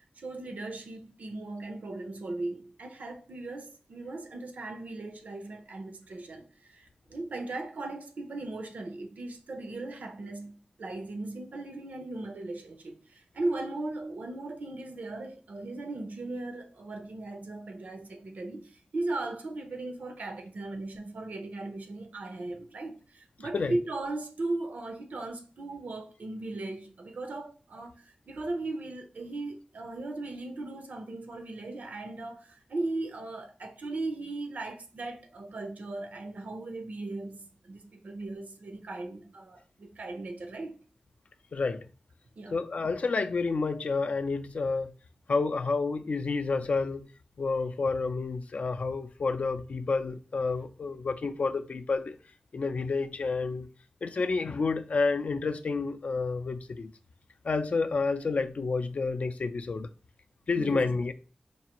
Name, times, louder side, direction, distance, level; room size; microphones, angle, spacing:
voice 1, 0.2-40.8 42.4-42.6 60.6-60.9, right 2 dB, 90° right, 0.6 m, -37 dB
voice 2, 41.5-41.8 42.5-44.9 45.3-47.1 47.4-52.2 52.5-53.7 54.0-56.9 57.4-59.9 60.5-61.1, left 4 dB, 65° left, 0.3 m, -29 dB
4.5 x 2.5 x 2.9 m
wide cardioid pair, 95°, 3 cm